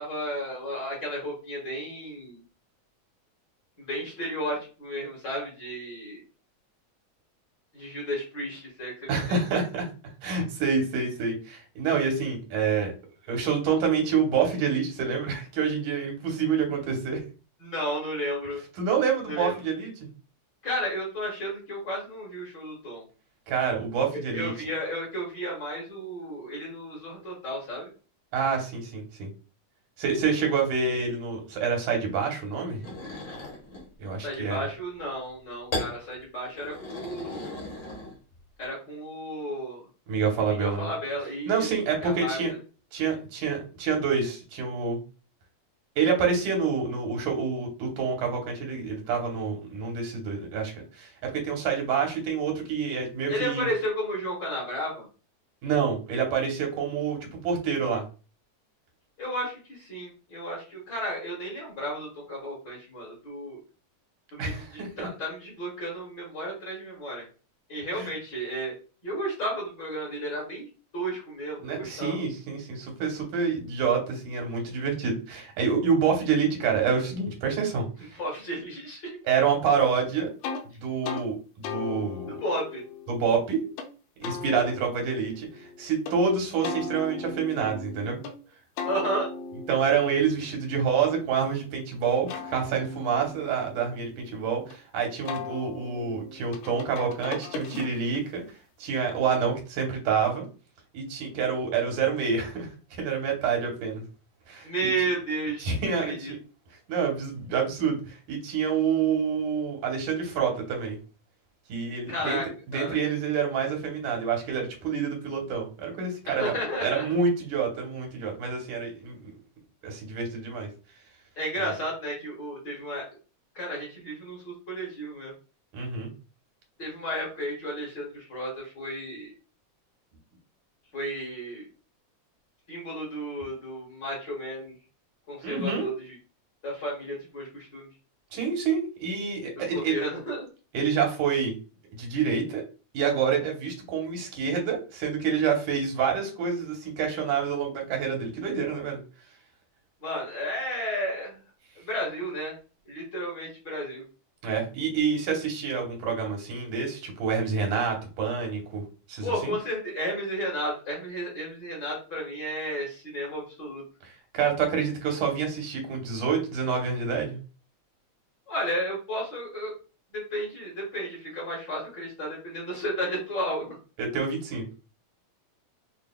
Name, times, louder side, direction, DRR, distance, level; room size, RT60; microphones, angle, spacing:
voice 1, 0.0-2.4 3.8-6.2 7.7-9.4 17.6-18.6 19.3-19.5 20.6-23.0 24.1-27.9 34.2-37.6 38.6-39.8 40.6-41.7 42.0-42.4 53.3-55.1 59.2-63.6 64.3-67.2 67.7-68.7 69.0-72.2 78.2-79.1 82.4-82.8 88.9-89.3 104.6-105.7 106.0-106.3 112.1-112.4 112.7-113.0 116.3-117.1 121.4-123.0 123.6-125.3 126.8-129.3 130.9-131.7 132.7-134.7 135.3-136.2 136.6-137.9 139.7-140.5 150.0-151.4 151.8-152.5 152.9-154.1 159.2-163.8 168.5-169.7 170.1-173.8, equal, 45° left, -3 dB, 1.8 m, -33 dB
voice 2, 9.1-9.9 10.2-12.9 13.3-17.2 18.8-19.9 23.5-24.5 28.3-29.3 30.0-32.8 34.0-34.7 40.1-40.9 41.5-42.5 42.9-45.0 46.0-53.7 55.6-58.0 64.4-65.1 68.0-68.1 71.6-78.1 79.2-80.3 80.8-82.3 83.1-83.6 84.2-88.2 89.7-98.4 98.8-100.4 100.9-104.0 104.5-104.7 105.6-106.4 106.9-111.0 111.7-112.4 112.7-116.5 116.8-119.2 119.8-120.7 121.6-121.8 125.7-126.1 135.4-135.9 138.3-140.0 140.7-141.6 142.0-142.6 142.9-149.0 154.4-158.8 159.1-159.5 164.0-167.4 174.0-174.6, right 6 dB, 85° right, 1 dB, 2.6 m, -27 dB
sound 1, 32.8-33.9 35.7-35.9 36.5-38.4, left 2 dB, 65° left, 0.7 m, -36 dB
sound 2, 80.4-80.6 81.0-81.3 81.6-83.9 84.2-86.2 86.6-88.4 88.8-91.6 92.1-94.7 95.3-98.3, left 5 dB, 85° left, 2.2 m, -38 dB
6.2 x 2.4 x 2.2 m, 0.34 s
omnidirectional pair, 3.5 m